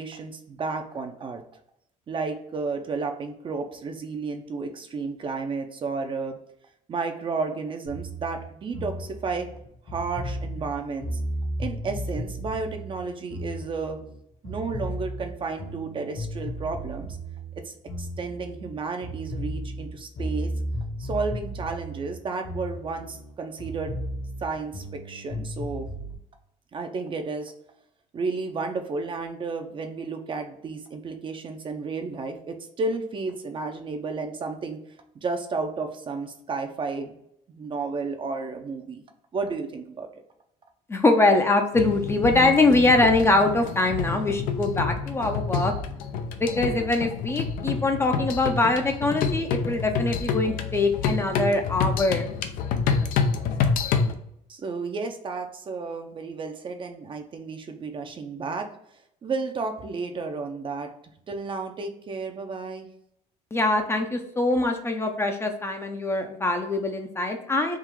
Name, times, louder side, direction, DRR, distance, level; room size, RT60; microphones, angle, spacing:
voice 1, 0.0-1.4 2.1-6.4 6.9-9.5 9.9-11.2 11.6-14.0 14.4-17.2 17.6-20.5 21.0-23.9 24.4-25.9 26.7-27.5 28.1-34.8 35.1-37.1 37.5-39.0 39.3-40.1 54.5-58.7 59.2-60.9 61.3-62.9, right 4 dB, 35° right, 5 dB, 0.6 m, -32 dB
sound 1, 7.9-14.2 14.4-18.7 19.0-23.3 23.6-26.1, equal, 50° left, 1.0 m, -34 dB
voice 2, 40.9-45.7 46.4-52.3 63.5-67.8, left 2 dB, 15° left, 4 dB, 0.5 m, -23 dB
sound 2, 41.7-54.1, left 5 dB, 75° left, 0.5 m, -28 dB
3.7 x 2.4 x 4.6 m, 0.74 s
cardioid pair, 105°, 15 cm